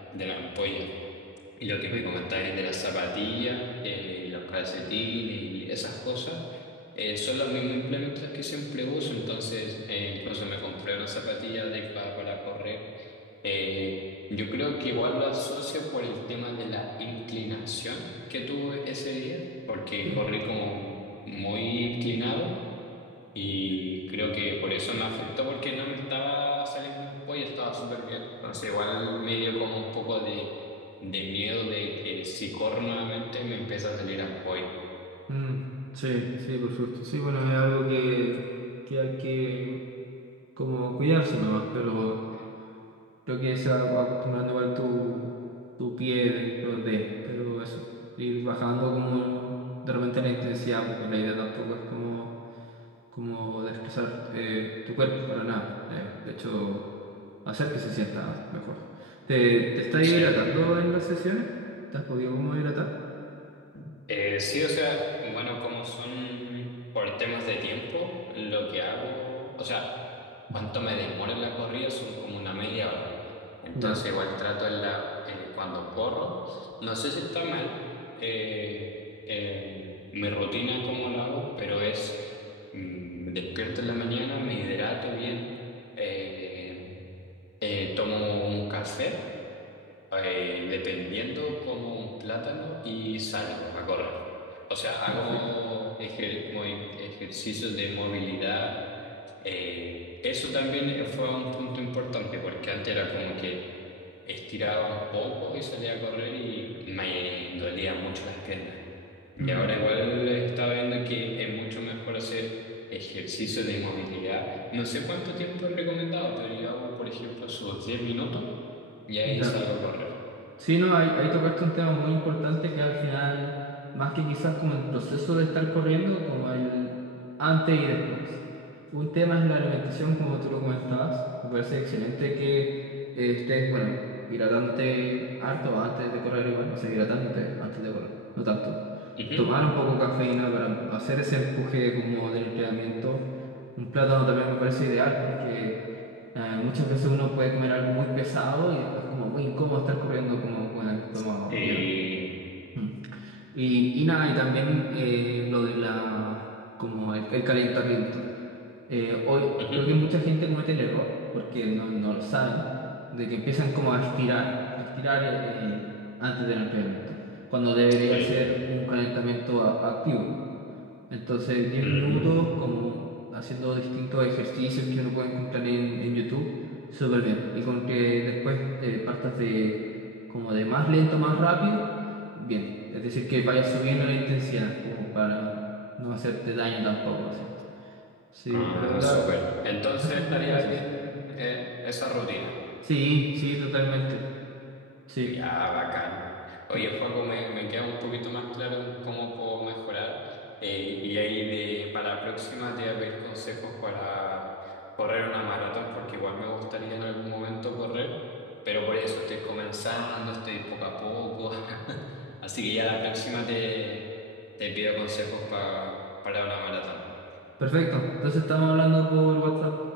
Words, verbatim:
de la ampolla. Y lo que me comentaron de las zapatillas, eh, los calcetines y esas cosas, eh, son los mismos implementos que siempre uso. Entonces, eh, incluso me compré una zapatilla adecuada para correr. Eh, yo creo que igual lo asocio por el tema de la inclinación que tuve ese día, porque corrí como muy inclinado y creo que por eso me afectó porque no me estaba saliendo un pollo, estaba súper bien. Entonces igual me dio como un poco de, de miedo de que si corro nuevamente me empieza a salir ampollas. Mm, sí, sí, perfecto. Sí, bueno, es algo que, que hay que como cuidarse nomás, pero creo que se va acostumbrando igual tu, tu pie dentro de, pero eso, ir bajando como de repente la intensidad, porque la idea tampoco es como, como destrozar eh, tu cuerpo para nada, eh, de hecho, hacer que se sienta mejor. ¿Te, te estás Sí. hidratando en las sesiones? ¿Te has podido como hidratar? Eh, sí, o sea, bueno, como son por temas de tiempo, lo que hago, o sea, cuánto me demora en la corrida son como una media hora. Entonces Ya. igual trato en la, en- cuando corro, no sé si está mal, eh, eh, mi rutina como lo hago, pero es, mm, me despierto en la mañana, me hidrato bien, eh, eh, tomo un café eh, dependiendo como un plátano y salgo a correr. O sea, Perfecto. hago ejer- movi- ejercicios de movilidad. Eh, eso también fue un punto importante porque antes era como que estiraba un poco y salía a correr y me dolía mucho las piernas. Y ahora Mm, igual estaba viendo que es mucho mejor hacer ejercicio de movilidad. No sé cuánto tiempo es recomendado, pero yo hago, por ejemplo, sus diez minutos y ahí salgo a ya. correr. Sí, no, ahí, ahí tocaste un tema muy importante que al final, más que quizás como el proceso de estar corriendo, como el antes y después. Un tema es la alimentación, como tú lo comentabas. Me parece excelente que eh, estés, bueno, hidratándote harto antes de correr igual, o sea, hidratándote antes de correr, no tanto. Tomar un Ujú. poco de cafeína para hacer ese empuje como del entrenamiento. Un plátano también me parece ideal porque eh, muchas veces uno puede comer algo muy pesado y después como muy incómodo estar corriendo como con el estómago lleno. Eh, Mm. Y, y nada, y también eh, lo de la, como el, el calentamiento. Eh, hoy creo que mucha ujú. gente comete el error, porque no, no lo saben, de que empiezan como a estirar, a estirar eh, antes del entrenamiento, cuando debería ser un Sí. calentamiento a- activo. Entonces, diez minutos Ujú. como haciendo distintos ejercicios que uno puede encontrar en, en YouTube, súper bien. Y con que después eh, partas de como de más lento, más rápido, bien. Es decir, que vayas subiendo la intensidad, como para no hacerte daño tampoco, ¿cierto? Sí, pero Ah, la, súper. Entonces eso podría estaría ser. bien eh, esa rutina. Sí, sí, totalmente. Sí. Ya, bacán. Oye, Joaco, me, me queda un poquito más claro en cómo puedo mejorar. Eh, y ahí de, para la próxima te voy a pedir consejos para correr una maratón, porque igual me gustaría en algún momento correr, pero por eso estoy comenzando, estoy poco a poco. Así que ya la próxima te, te pido consejos pa- para una maratón. Perfecto. Entonces estamos hablando por WhatsApp.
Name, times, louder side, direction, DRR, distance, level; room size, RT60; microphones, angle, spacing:
voice 1, 0.1-0.9 1.6-6.6 7.0-13.1 13.4-13.9 14.3-18.0 18.3-19.4 19.7-22.5 23.3-30.5 31.0-34.7 60.0-60.4 63.7-66.7 66.9-70.0 70.5-73.1 73.6-77.7 78.2-79.0 79.3-82.3 82.7-85.5 85.9-87.0 87.6-89.2 90.1-94.1 94.7-98.8 99.4-100.0 100.2-103.6 104.2-108.8 109.4-112.5 112.9-118.5 119.1-120.1 139.2-139.5 151.5-152.3 159.6-159.8 168.1-168.3 171.8-172.3 188.5-192.5 195.2-196.2 196.5-200.2 200.6-208.1 208.7-214.0 214.6-216.0 216.2-217.0, left 1 dB, 55° left, 0 dB, 3.7 m, -31 dB
voice 2, 35.3-35.6 35.9-38.4 38.9-39.8 40.6-42.2 43.3-45.3 45.8-47.8 48.2-49.6 49.8-52.3 53.1-56.8 57.5-61.5 61.9-62.9 73.7-74.0 95.1-95.4 109.4-109.7 119.3-119.6 120.6-123.6 123.9-127.0 127.4-128.4 128.9-132.7 133.2-134.0 134.3-138.8 139.4-143.3 143.8-145.8 146.3-151.9 152.8-156.5 156.8-158.3 158.9-162.7 163.1-165.9 166.2-167.2 167.5-170.3 171.1-173.1 173.3-176.5 176.9-179.8 180.3-181.9 182.4-185.6 186.0-187.5 188.3-189.3 190.1-190.7 192.8-194.2 195.1-195.4 196.7-196.8 217.6-219.8, right 2 dB, 90° right, 0 dB, 2.0 m, -27 dB
27.5 x 19.0 x 8.9 m, 2.8 s
head